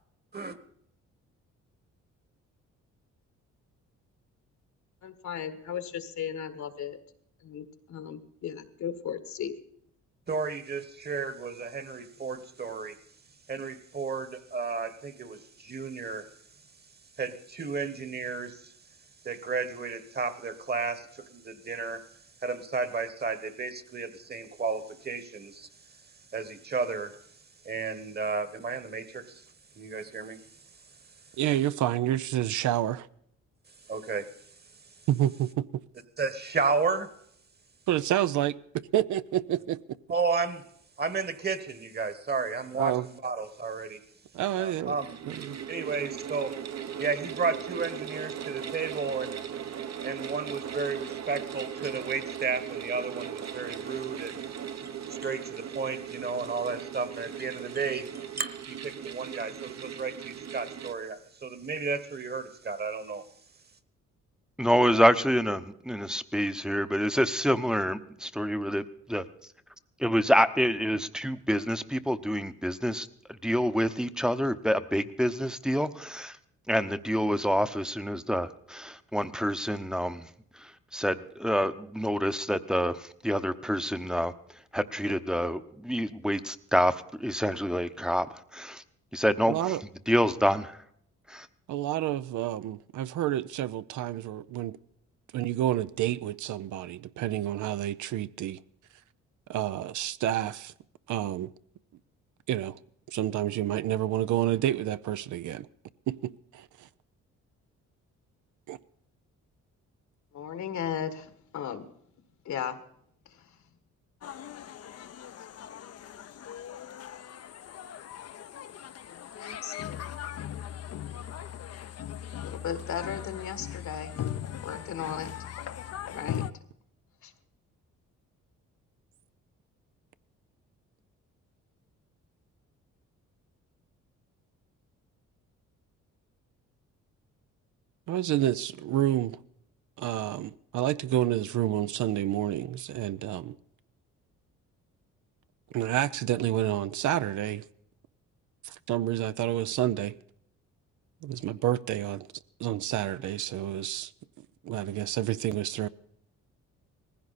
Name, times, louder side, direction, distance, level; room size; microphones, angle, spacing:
voice 1, 5.0-7.0 7.4-9.5 110.3-111.9 112.4-112.8 113.3-113.4 119.1-120.0 122.4-124.2 124.6-125.3 126.1-126.4 127.2-127.3, left 8 dB, 70° left, 1.6 m, -36 dB
voice 2, 10.3-13.0 13.5-16.3 17.2-18.7 19.2-22.2 22.4-25.7 26.3-27.2 27.6-29.4 29.7-30.4 33.9-34.3 36.2-37.1 40.1-40.7 41.0-44.0 44.6-45.1 45.7-46.5 47.0-49.3 50.0-54.4 55.1-63.3, right 4 dB, 35° right, 1.4 m, -33 dB
voice 3, 31.4-33.1 35.1-35.8 37.9-38.5 38.9-39.8 42.8-43.0 44.3-45.0 45.3-45.6 89.5-89.8 91.7-94.8 95.3-98.6 99.5-100.7 101.1-101.5 102.5-102.8 103.1-105.7 106.1-106.9 108.7-108.8 138.1-139.4 140.0-143.6 145.7-147.6 148.6-150.2 151.2-152.3 152.6-154.1 154.6-155.9, right 12 dB, 75° right, 0.6 m, -29 dB
sound 1, 44.7-60.9, right 8 dB, 60° right, 1.0 m, -38 dB
voice 4, 64.6-69.2 70.0-73.1 73.4-76.4 76.7-80.3 80.6-84.3 84.7-88.3 88.5-88.8 89.1-89.8 90.1-90.8 91.3-91.5, equal, ahead, 0.8 m, -27 dB
Kitano jinja shrine matsuri, 114.2-126.5, left 10 dB, 55° left, 0.7 m, -39 dB
19.0 x 15.5 x 4.2 m
cardioid pair, 90°, 30 cm